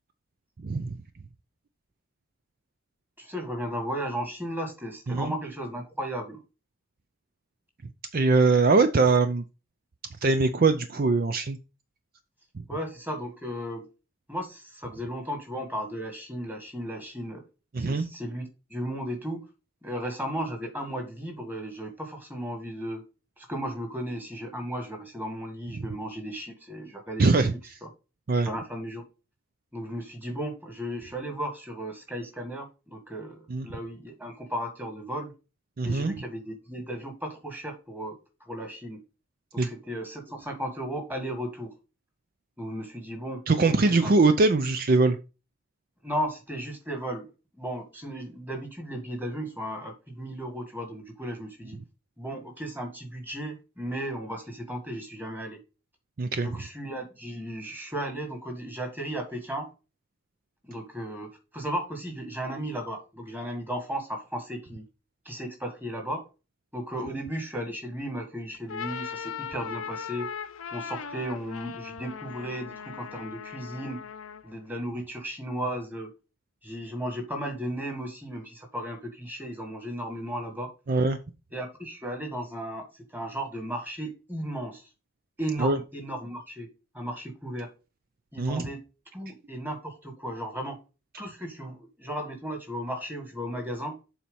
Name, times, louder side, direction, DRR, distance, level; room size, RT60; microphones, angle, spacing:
voice 1, 0.6-1.0 5.1-5.3 8.1-9.4 10.2-11.6 12.6-12.7 17.7-18.1 25.7-25.9 27.2-27.5 28.3-28.5 33.5-33.7 35.8-36.1 39.6-39.7 43.5-45.2 56.2-56.5 80.9-81.2 85.6-85.8 88.4-88.6, right 3 dB, 45° right, 10 dB, 0.5 m, -22 dB
voice 2, 3.2-6.4 12.7-13.9 14.3-17.4 17.8-18.4 18.7-19.4 19.8-23.0 23.4-27.3 27.8-27.9 28.4-29.0 29.7-35.3 35.8-39.0 39.5-41.7 42.6-44.1 46.0-51.8 52.2-55.6 56.4-59.7 60.6-64.8 65.3-66.2 66.7-70.3 70.7-74.0 74.4-76.1 76.6-80.7 81.5-82.9 83.1-84.9 85.4-86.7 86.9-87.7 88.3-88.8 89.1-90.8 91.2-94.0, equal, 10° right, 3 dB, 1.8 m, -35 dB
sound 1, 68.5-74.6, left 7 dB, 85° left, 0.6 m, -38 dB
7.2 x 4.3 x 5.4 m, 0.31 s
head